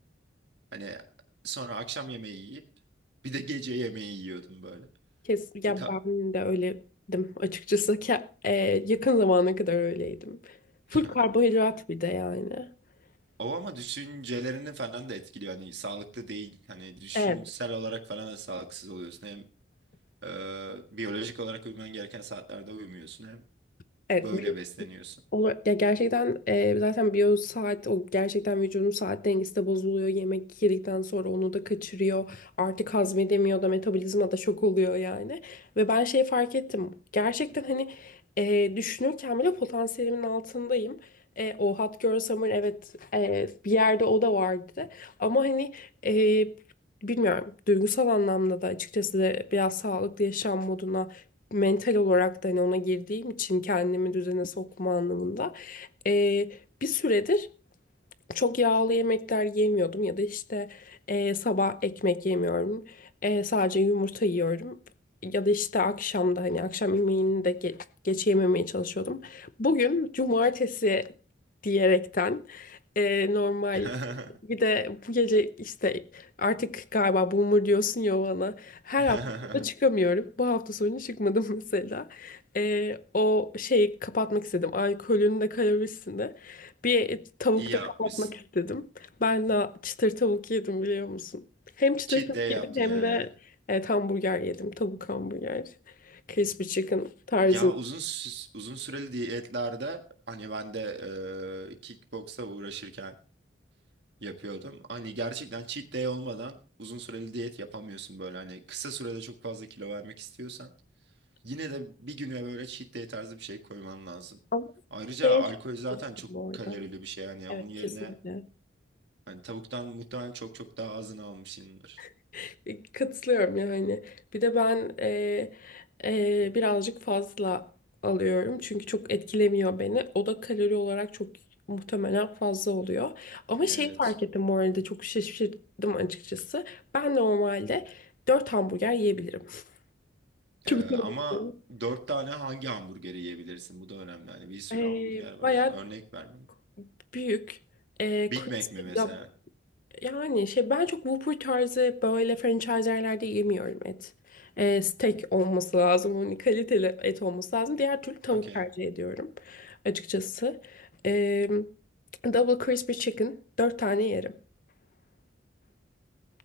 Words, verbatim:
Hani sonra akşam yemeği yiyip bir de gece yemeği yiyordum böyle. Kes, ya Ka- ben de öyledim açıkçası. Ke- e, yakın zamana kadar öyleydim. Full karbonhidrat bir de yani. O ama düşüncelerini falan da etkiliyor. Hani sağlıklı değil. Hani Evet. düşünsel olarak falan da sağlıksız oluyorsun. Hem e, biyolojik olarak uyuman gereken saatlerde uyumuyorsun. Hem Evet. böyle besleniyorsun. Ola- Ya gerçekten e, zaten biyo saat o gerçekten vücudun saat dengesi de bozuluyor. Yemek yedikten sonra onu da kaçırıyor. Artık hazmedemiyor da metabolizma da şok oluyor yani. Ve ben şey fark ettim. Gerçekten hani e, düşünürken bile potansiyelimin altındayım. E, o Hot Girl Summer evet e, bir yerde o da vardı. Ama hani e, bilmiyorum duygusal anlamda da açıkçası da biraz sağlıklı yaşam moduna mental olarak da hani ona girdiğim için kendimi düzene sokma anlamında e, bir süredir çok yağlı yemekler yemiyordum ya da işte e, sabah ekmek yemiyorum. E, sadece yumurta yiyorum. Ya da işte akşam da hani akşam yemeğini de ge- geç yememeye çalışıyordum. Bugün cumartesi diyerekten e, normal bir de bu gece işte artık galiba boomer diyorsun ya bana. Her hafta da çıkamıyorum. Bu hafta sonu çıkmadım mesela. E, o şeyi kapatmak istedim. Alkolün de kalorisini. Bir İyi tavukta kapatmak yapmışsın. istedim. Ben de çıtır tavuk yedim biliyor musun? Hem çıtır Cheat tavuk day yedim yaptın hem yani. de evet, hamburger yedim. Tavuk hamburger. Crispy chicken Ya tarzı. uzun sü- uzun süreli diyetlerde hani ben de e, kickboksa uğraşırken yapıyordum. Hani gerçekten cheat day olmadan uzun süreli diyet yapamıyorsun böyle. Hani kısa sürede çok fazla kilo vermek istiyorsan yine de bir güne böyle cheat day tarzı bir şey koyman lazım. Ama Ayrıca şeye çok alkol zaten çok bu arada. kalorili bir şey yani. Ya onun Evet yerine kesinlikle. hani tavuktan muhtemelen çok çok daha azını almışsındır. Katılıyorum yani. Bir de ben e, e, birazcık fazla alıyorum. Çünkü çok etkilemiyor beni. O da kalori olarak çok muhtemelen fazla oluyor. Ama şey Evet. fark ettim bu arada çok şaşırdım açıkçası. Ben normalde dört hamburger yiyebilirim. Ee, Çok ama dört tane hangi hamburgeri yiyebilirsin? Bu da önemli. Hani bir sürü hamburger e, var. bayağı Örnek ver. büyük. E, Big Mac mi crispy mesela? yani şey ben çok Whopper tarzı böyle franchise'lerde yemiyorum et. E, steak olması lazım. Hani kaliteli et olması lazım. Diğer türlü tavuk Okey. tercih ediyorum açıkçası. E, Double crispy chicken dört tane yerim.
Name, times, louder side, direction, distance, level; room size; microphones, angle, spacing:
voice 1, 0.7-1.0 1.4-2.6 3.2-4.9 5.8-5.9 10.9-11.0 13.4-19.5 20.2-23.4 24.2-25.2 73.7-74.4 79.0-79.6 87.6-88.3 92.1-93.3 97.4-100.0 100.3-103.1 104.2-110.7 111.4-114.4 114.9-118.1 119.3-122.0 133.7-134.1 140.6-141.4 141.7-146.5 148.3-149.3 158.3-158.6, right 3 dB, 65° right, 1.7 m, -37 dB
voice 2, 5.3-6.8 7.1-10.4 10.9-12.7 17.1-17.4 24.1-24.5 25.3-41.0 41.4-42.8 43.1-46.5 47.0-51.2 51.5-57.5 58.3-64.8 65.2-67.8 68.0-71.1 71.6-73.9 74.5-79.2 79.5-87.7 88.0-88.8 89.2-91.4 91.8-92.3 92.7-93.3 93.7-95.7 96.3-97.7 114.5-114.7 115.2-115.4 116.3-116.8 117.5-117.9 118.2-118.5 122.0-127.7 128.0-131.3 131.7-138.0 138.3-139.6 140.7-141.5 144.7-145.8 146.8-146.9 147.1-147.6 148.0-148.3 148.9-149.2 150.0-154.0 154.6-161.7 162.2-164.4, left 2 dB, 45° left, 0.8 m, -27 dB
16.5 x 14.5 x 3.3 m
head